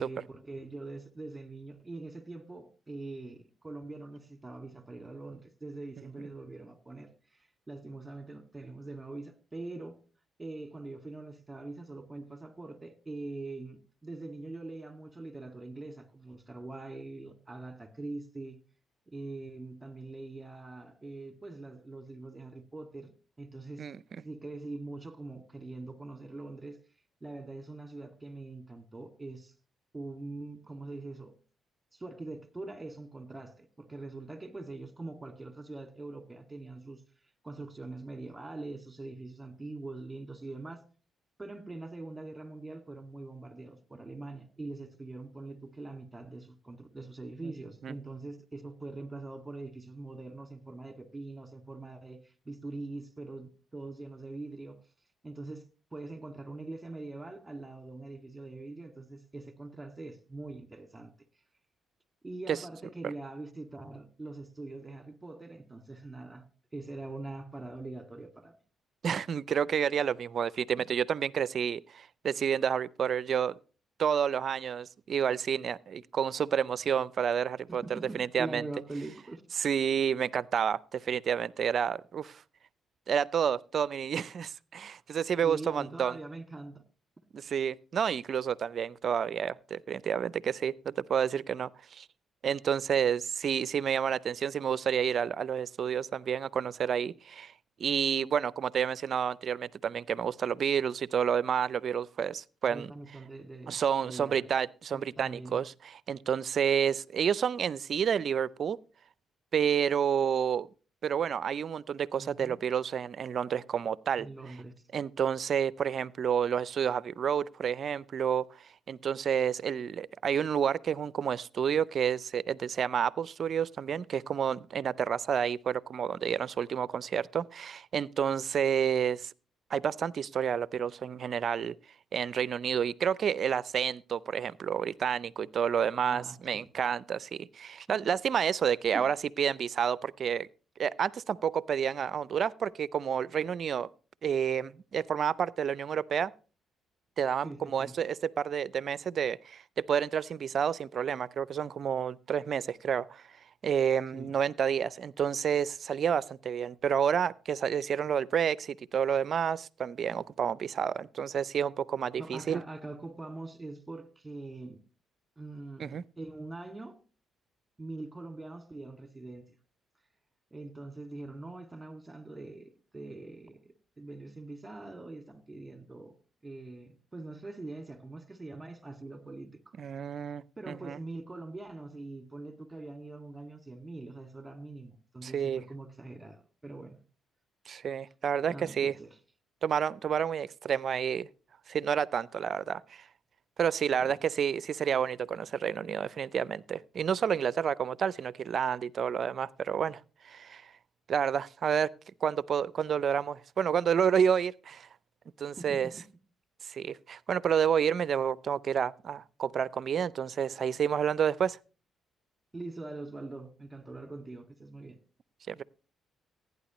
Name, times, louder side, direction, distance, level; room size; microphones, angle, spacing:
voice 1, 0.0-10.0 10.4-18.6 19.1-23.9 24.2-26.8 27.2-29.5 29.9-31.4 31.9-37.0 37.4-40.8 41.4-54.8 55.2-61.1 62.2-66.4 66.7-68.6 77.7-79.4 85.4-86.8 102.6-104.5 104.9-105.6 112.2-112.6 114.2-114.7 136.0-136.7 138.9-139.1 147.4-148.0 154.1-154.3 162.2-164.8 165.4-166.9 167.8-169.4 170.5-176.2 176.4-179.7 180.6-187.0 188.5-189.2 194.0-194.2 205.6-205.9 212.5-215.0, right 2 dB, 20° right, 2.0 m, -43 dB
voice 2, 69.0-73.5 74.0-78.6 79.6-82.4 83.1-86.2 87.3-92.1 92.4-97.5 97.8-102.9 103.7-108.8 109.5-110.7 111.0-114.3 114.9-118.4 118.9-129.3 129.7-131.7 132.1-140.5 140.8-143.9 144.2-146.3 147.2-153.2 153.6-162.6 165.8-166.0 179.8-181.0 185.2-185.6 187.7-188.9 189.6-191.3 191.7-193.0 193.6-200.7 201.1-201.9 202.2-204.9 205.4-205.9 206.6-211.6 215.5-215.6, right 8 dB, 60° right, 0.4 m, -30 dB
16.0 x 9.6 x 3.0 m
supercardioid pair, 55°, 0 cm